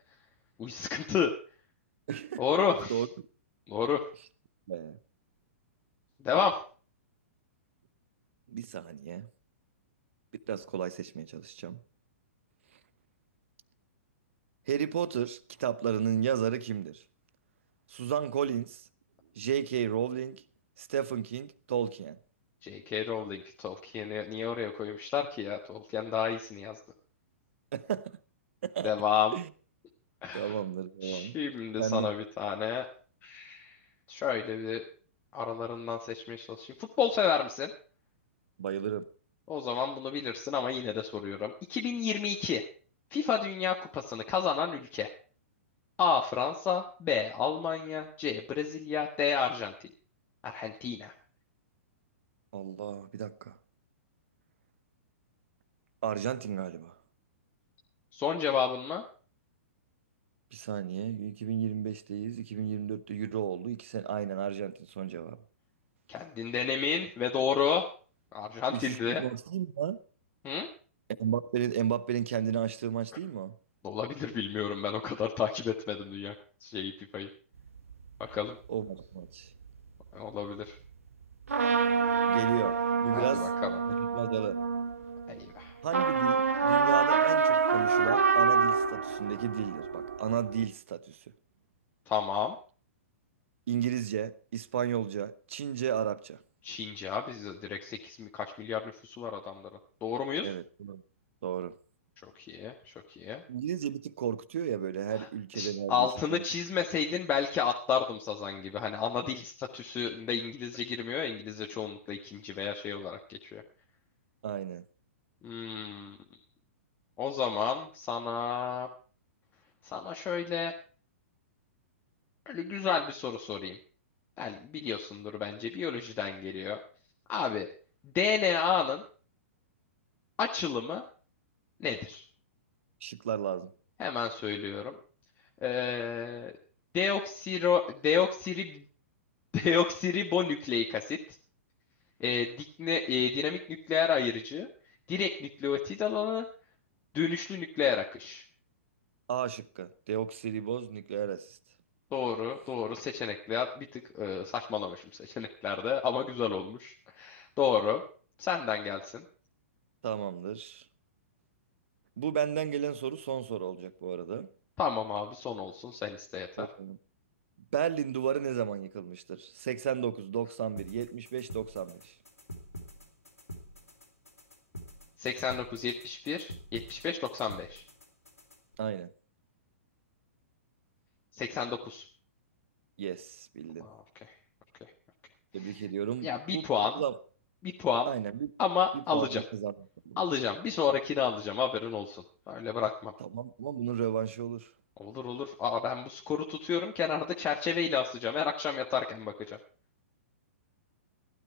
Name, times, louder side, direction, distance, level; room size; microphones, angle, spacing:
voice 1, 0.6-1.3 2.4-3.0 3.7-4.0 6.2-6.6 22.6-26.8 28.8-29.3 30.2-30.5 31.0-32.9 33.2-33.8 34.1-34.8 35.3-37.7 39.5-42.6 43.1-45.1 46.0-49.7 50.4-51.1 58.1-59.0 66.1-67.9 68.3-69.2 70.4-70.7 73.8-76.3 76.6-77.3 78.2-78.5 80.1-80.8 83.1-83.5 85.3-85.7 92.1-92.5 96.6-99.7 100.0-100.5 102.5-102.7 103.1-103.4 105.5-113.6 115.4-116.2 117.2-118.9 119.9-120.7 122.5-123.8 124.4-126.8 127.3-127.7 128.1-129.0 130.4-131.0 131.8-132.2 134.0-134.9 135.6-136.5 136.9-138.8 139.5-141.4 142.2-144.7 145.1-146.4 147.1-148.4 152.1-158.0 158.4-159.2 164.8-166.7 175.2-177.8 181.3-182.1 183.8-184.0 185.6-185.7 186.2-186.9 187.6-188.1 188.6-189.4 190.2-193.1 195.0-199.3, left 7 dB, 25° left, 1.6 m, -31 dB
voice 2, 2.1-2.4 2.8-3.1 4.7-5.0 8.5-9.3 10.5-11.8 14.7-17.0 17.9-18.9 19.4-20.4 20.8-22.2 27.7-28.2 28.6-28.9 29.3-29.5 30.3-31.4 31.8-32.2 38.6-39.1 52.5-53.6 56.0-57.0 60.5-65.4 68.7-70.0 71.2-73.6 78.7-79.5 82.3-83.5 83.9-84.6 85.8-91.2 93.7-96.4 100.4-101.0 101.4-101.8 103.5-106.4 114.4-114.8 133.0-133.7 149.3-151.6 160.0-160.8 162.2-164.5 166.6-167.0 167.7-172.1 178.8-179.1 183.0-183.9 185.5-186.6 186.9-187.2 188.1-188.5 188.9-190.2 193.2-194.7, right 9 dB, 60° right, 0.9 m, -33 dB
sound 1, 77.7-78.1 79.2-79.3 81.5-85.4 85.9-90.7, right 5 dB, 75° right, 1.5 m, -27 dB
sound 2, 170.8-178.7, equal, 90° left, 4.1 m, -47 dB
15.5 x 12.5 x 4.7 m
figure-of-eight pair, 110°, 8 cm